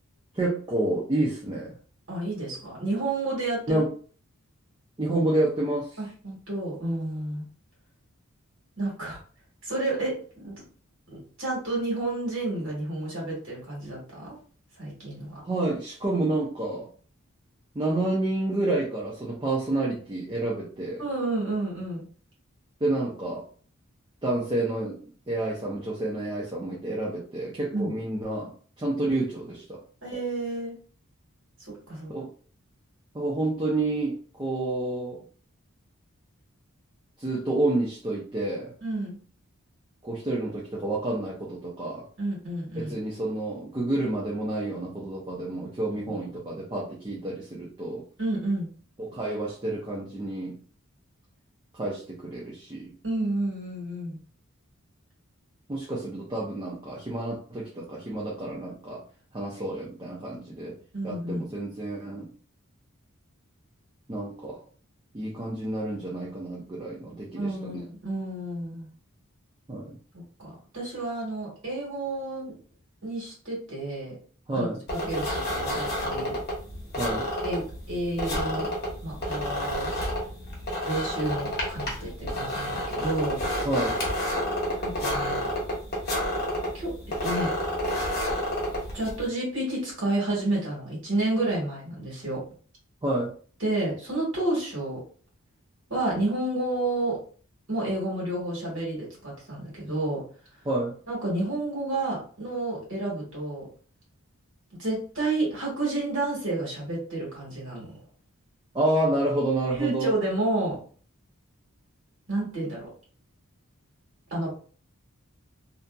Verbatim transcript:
結構いいですね。あ、いいですか。日本語でやってな、る。日本語でやってます。あ、本当、うん。なんか、それ、え、ちゃんと日本人が日本語喋ってる感じだった最近のは。はい。しかもなんか、しちにんぐらいからそのパーソナリティ選べて、うんうんうんで、なんか、男性の エーアイ さんも女性の エーアイ さんもいて選べて、結うん。うん。構みんなちゃんと流暢でした。えー、そっかそっか。お本当に、こう、ずっとオンにしといて、うん。こう一人の時とか分かんないこととか、うんうんうん。別にそのググるまでもないようなこととかでも興味本位とかでパッて聞いたりすると、うんうん。こう会話してる感じに返してくれるし、うんうんうんもしかすると多分なんか暇な時とか暇だからなんか話そうよみたいな感じでうん。うんうん。やっても全然なんかいい感じになるんじゃないかなぐらいの出来うでしたね。んうん。はい。そっか。私はあの、英語にしてて、話しはかける仕事してて、い。はい。英英語の、まあ、こう、練習も兼ねてって感じなんだけど、はい。なんかね、今日、えっとね、チャット ジーピーティー 使い始めたのがいちねんぐらい前なんですよ。はで、その当初は日本語も英語も両方喋りで使ってたんだけど、い。はなんか日本語が、の選ぶと、絶対白人男性が喋ってる感じなの。い。ああ、なるほど、なるほど。流暢でも、なんて言うんだろう。あの、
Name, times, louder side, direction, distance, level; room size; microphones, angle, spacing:
voice 1, 0.3-1.7 3.7-3.9 5.0-6.0 15.4-16.9 17.8-21.0 22.8-23.4 24.2-25.0 25.3-29.8 32.1-32.3 33.1-35.2 37.2-38.7 40.0-42.1 42.8-48.0 49.0-50.6 51.7-52.9 55.7-59.0 59.3-60.8 61.0-62.3 64.1-64.6 65.1-67.8 69.7-70.0 74.5-74.8 76.9-77.3 83.6-84.0 93.0-93.3 100.7-101.0 108.7-110.1, right 2 dB, 20° right, 0.4 m, -29 dB
voice 2, 2.1-3.8 6.0-7.4 8.8-9.2 9.6-10.6 11.1-14.3 14.8-15.4 21.0-22.0 27.7-27.9 30.0-30.7 31.9-32.1 38.8-39.1 42.2-42.9 46.1-46.2 48.2-48.7 53.0-54.2 60.9-61.5 67.4-68.9 70.1-72.5 73.0-74.2 74.5-74.7 74.9-76.4 77.4-78.7 79.0-79.9 80.8-83.4 84.8-85.5 86.7-86.9 87.2-87.5 88.9-92.4 93.6-95.0 95.9-97.2 97.7-100.2 101.1-103.7 104.8-108.0 109.7-110.8 112.3-112.9 114.3-114.5, right 2 dB, 60° right, 1.5 m, -30 dB
sound 1, 74.9-89.3, equal, 45° left, 0.8 m, -30 dB
2.6 x 2.5 x 2.2 m
head